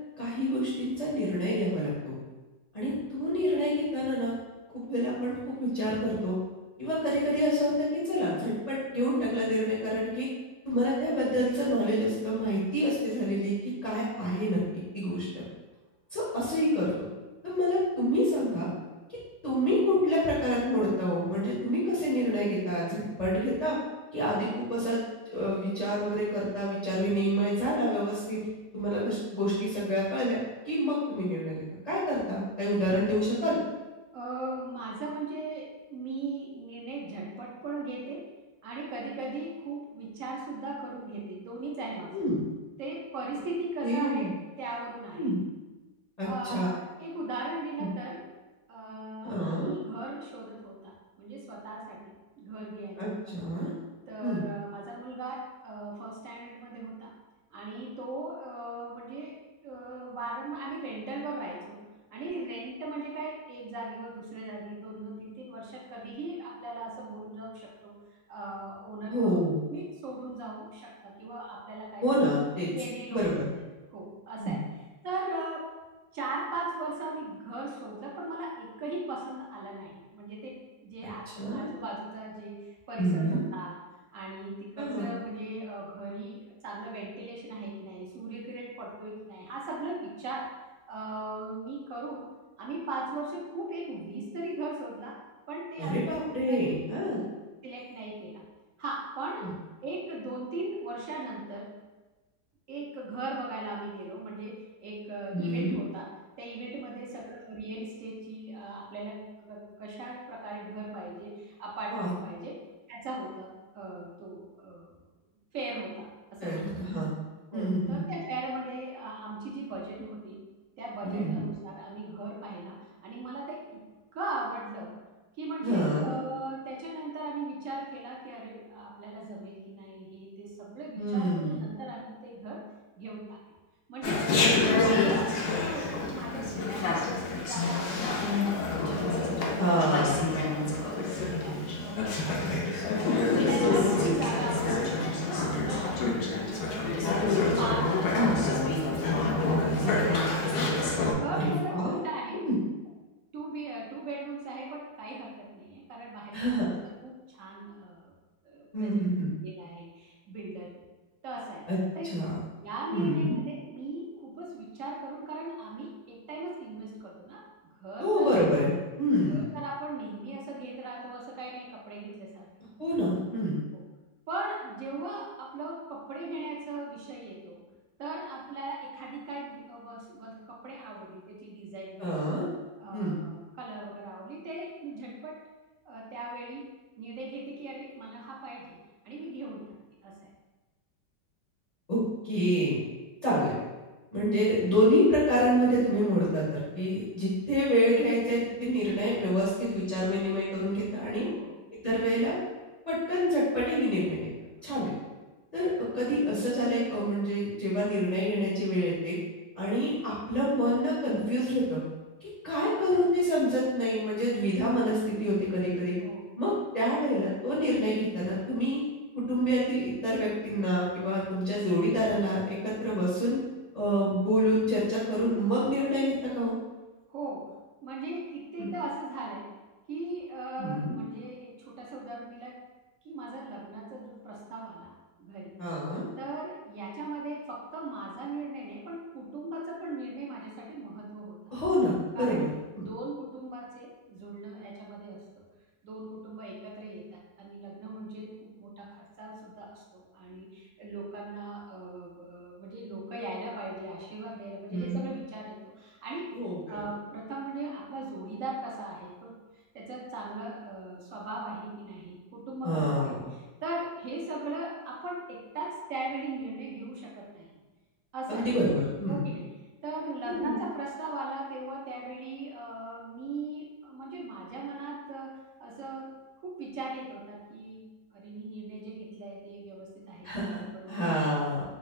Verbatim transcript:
काही गोष्टींचा निर्णय घ्यावा लागतो आणि तो निर्णय घेताना ना, खूप वेळेला आपण खूप विचार करतो किंवा कधी-कधी असं होतं, की चला झटपट घेऊन टाकला निर्णय कारण की तुम्हाला त्याबद्दलचं नॉलेज असतं, माहिती असते झालेली, की काय आहे नक्की ती गोष्ट. सो असंही करतो. तर मला तुम्ही सांगा, की तुम्ही कुठल्या प्रकारात मोडता हो? म्हणजे तुम्ही कसे निर्णय घेता? झटपट घेता, की आधी खूप असा अ, विचार वगैरे करता, विचार-विनिमय झाला व्यवस्थित, तुम्हाला कश गोष्टी सगळ्या कळल्या, की मग तुम्ही निर्णय घेता? काय करता? काही उदाहरण देऊ शकाल? अ, माझं म्हणजे मी निर्णय झटपट पण घेते आणि कधी-कधी खूप विचारसुद्धा करून घेते. दोन्हीच आहे माझं. हं. ते परिस्थिती कसं आहे हे. त्यावरून आहे. हं. अच्छा. अ, एक उदाहरण दिलं हं. तर अ, हां. आम्ही घर शोधत होता म्हणजे स्वतःसाठी घर घ्यायचं होतं. अच्छा. तर हं. अ, माझा मुलगा अ, फर्स्ट स्टँडर्डमध्ये होता आणि तो अ, म्हणजे अ, वारंवार आम्ही रेंटलवर राहायचो आणि रेंट म्हणजे काय एक जागेवर दुसऱ्या जागी दोन दोन, तीन तीन वर्षात कधीही आपल्याला असं बोलून जाऊ शकतो. अ, ओनर क हो. तुम्ही सोडून जाऊ शकता किंवा आपल्याला हो काहीतरी ना, तेच. देणे योग्य बरोबर. नाही. हो, असं हं. आहे. तर अ, चार पाच वर्ष आम्ही घर शोधलं, पण मला एकही पसंत आलं नाही. म्हणजे ते जे आजू अच्छा. आजूबाजूचा जे परिसर हं. होता आणि हां, हां. तिकडचं म्हणजे अ, घरी चांगलं व्हेंटिलेशन आहे की नाही, सूर्यकिरण पडतोय की नाही, हा सगळं विचार अ, मी करून आम्ही पाच वर्ष खूप एक वीस तरी घर शोधला, पण ते अरे आम्ही बापरे! कुठलंही हां. सिलेक्ट नाही केला. हां, पण हं. एक दोन तीन वर्षानंतर एक घर बघायला आम्ही गेलो. म्हणजे एक अ, इव्हेंट हं. होता. त्या इव्हेंटमध्ये सगळं रिअल इस्टेटची अ, आपल्याला क कशा प्रकारे घर पाहिजे, हां. अपार्टमेंट पाहिजे, ह्याचा होता अ, तो अ, फेअर होता असं फेअर म्हणू. होता. हां. हं, हो, हं, तर हं. त्या फेअरमध्ये अ, आमची जी बजेट होती, त्या बजेट हं. अनुसार आम्ही घर पाहिला आणि मला ते इतकं आवडलं, की म्हणजे हां. अ, त्याच्यानंतर आम्ही विचार केला, की अरे आपल्याला जमेल की नाही हे ते सगळे विचार करून हं. नंतर आम्ही ते घर घेऊन टाकलं. म्हणजे मी अ, माझ्या निर्णयाला व्यवस्थित जागा होती. हां. निर्णयाला व्यवस्थित जागा होती. चांगलं व्यवस्थित पार पडलं आणि घर अरे थोडं वाह! छोटं आहे. हं. To be a, to bedrooms आहे, बट काही हरकत नाहीये. कारण बाहेरचा रस्ता खूप छान अ, अ, हं, हं, प्रेझेंट हं. केला आहे बिल्डरनी. तर असं आहे. तर अच्छा. या हं. निर्णयामध्ये मी खूपच विचार करून कारण आम्ही एक टाईमच इन्व्हेस्ट करतो ना. घर हो, तर बरोबर आहे. घर हं. तर आपण नेहमी असं घेत राहतो, असं काही नाही कपडे घेतल्यासारखं. हो ना. हं. हो. पण जेव्हा आपलं कपडे घेण्याचा विषय येतो, तर आपल्याला एखादी काही दु अ, वस वस कपडे आवडली, त्याची डिझाइन बघितली, हां. अ, हं. कलर वगैरे आवडली, ते मी झटपट अ, त्यावेळी निर्णय घेते, की अरे मला हा पाहिजे आणि मी घेऊन टाकते असं आहे. ओके. चांगलं आहे. म्हणजे दोन्ही प्रकारांमध्ये तुम्ही मोडता तर, की जिथे वेळ घ्यायचा आहे तिथे निर्णय व्यवस्थित विचार-विनिमय करून घेता आणि हो. इतर वेळेला पटकन झटपटही निर्णय घेता. छान आहे. तर अ, कधी असं झालंय का हो म्हणजे जेव्हा निर्णय घेण्याची वेळ येते आणि आपलं मन ना कन्फ्युज्ड होतं, की काय करू ते समजत नाही म्हणजे द्विधा मनस्थिती होते कधी-कधी. हो. मग त्यावेळेला तो निर्णय घेताना तुम्ही कुटुंबियातील इतर व्यक्तींना किंवा तुमच्या जोडीदाराला एकत्र बसून अ, बोलून चर्चा करून मग निर्णय घेता का हो? हो. म्हणजे हं, कित्येकदा असं झालंय, की अ, हं. म्हणजे एक छोटंसं उदाहरण दिलं, की माझा लग्नाचा जो प्रस्ताव आला घरी. हां. तर याच्यामध्ये फक्त माझा निर्णय नाही, पण कुटुंबाचा पण निर्णय माझ्यासाठी महत्त्व होता. हो ना. कारण बरोबर. हं. दोन कुटुंबाचे जुळणं याच्यामध्ये असतं. दोन कुटुंब एकत्र येतात आणि लग्न म्हणजे खूप मोठा खर्चासुद्धा असतो आणि लोकांना अ, अ, म्हणजे लोकं यायला पाहिजे, आशीर्वाद द्यायला पाहिजे, हे हं. सगळं विचार येतो आणि हो, अ, बरोबर. प्रथम म्हणजे आपला जोडीदार कसा आहे, तो त्याचा चांगला अ, स्वभाव आहे की नाही, कुटुंब कसं आहे. हां. तर हे सगळं आपण एकटाच त्यावेळी निर्णय घेऊ शकत नाही. असं आहे. अगदी बरोबर. हो हं. की नाही? तर हं. लग्नाचा प्रस्ताव आला तेव्हा त्यावेळी अ, मी म्हणजे माझ्या मनात अ, असं खूप विचार येत होता, की अरे मी निर्णय जे घेतलाय ते व्यवस्थित आहे की नाही? बरोबर आहे की नाही? हां.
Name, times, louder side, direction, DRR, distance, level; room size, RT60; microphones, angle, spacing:
voice 1, 0.2-2.1 2.7-4.3 4.9-6.3 6.8-10.3 10.6-14.6 14.9-15.4 16.1-16.9 17.4-18.7 19.4-23.8 24.1-25.0 25.3-28.4 28.7-30.4 30.6-33.6 42.1-42.4 43.8-44.3 45.1-45.4 46.2-46.7 47.8-47.9 49.2-49.7 53.0-53.7 54.2-54.4 69.1-69.6 72.0-72.7 73.1-73.5 74.4-74.6 81.4-81.7 83.0-83.4 84.8-85.1 95.8-97.2 99.4-99.5 105.3-105.8 111.9-112.1 116.4-117.1 117.5-118.0 121.0-121.4 125.6-126.2 131.0-131.6 139.6-140.3 148.1-148.4 151.3-152.0 152.4-152.6 156.3-156.7 158.7-159.3 161.7-161.8 162.1-162.4 162.9-163.4 168.0-169.5 172.8-173.6 182.0-182.5 182.9-183.2 191.9-192.8 193.2-193.6 194.1-201.3 201.8-202.4 202.9-204.3 204.6-204.9 205.5-209.2 209.6-211.8 212.4-216.0 216.4-218.8 219.1-223.4 223.7-226.6 228.6-228.7 230.6-231.1 235.6-236.1 241.5-242.5 242.7-242.9 254.7-255.0 256.3-256.6 262.6-263.2 268.3-269.3 270.2-270.6 280.2-280.6 280.9-281.6, equal, 40° left, -8 dB, 0.6 m, -28 dB
voice 2, 34.1-38.3 38.6-42.2 42.8-45.3 46.2-48.3 48.7-53.4 54.1-57.1 57.5-61.8 62.1-67.9 68.3-69.4 69.7-72.2 72.7-73.4 73.9-74.6 75.0-75.8 76.1-83.8 84.1-90.6 90.9-92.3 92.6-95.2 95.5-96.8 97.6-98.4 98.8-99.5 99.8-101.7 102.7-106.1 106.4-114.9 115.5-116.9 117.5-120.4 120.8-123.8 124.1-125.0 125.4-132.6 132.9-133.6 133.9-137.0 137.3-139.9 140.6-148.6 149.0-150.7 151.1-152.5 153.3-158.1 158.4-159.1 159.4-160.8 161.2-161.7 161.9-162.1 162.6-167.4 167.8-168.5 169.2-172.5 173.7-173.8 174.3-177.6 178.0-182.4 182.8-185.4 185.9-186.7 187.0-188.8 189.0-189.7 190.0-190.3 201.0-201.6 204.7-204.9 216.0-216.3 227.1-227.5 227.8-229.5 229.9-232.6 233.0-235.6 236.2-241.5 242.1-242.5 242.8-245.4 245.8-256.3 256.7-259.4 259.7-267.5 268.1-268.5 269.1-269.5 269.8-276.1 276.4-281.1, right 2 dB, 65° right, -3 dB, 0.8 m, -39 dB
Chatter, 134.0-151.1, left 3 dB, 70° left, 1.1 m, -28 dB
3.7 x 2.4 x 3.1 m, 1.2 s
omnidirectional pair, 1.9 m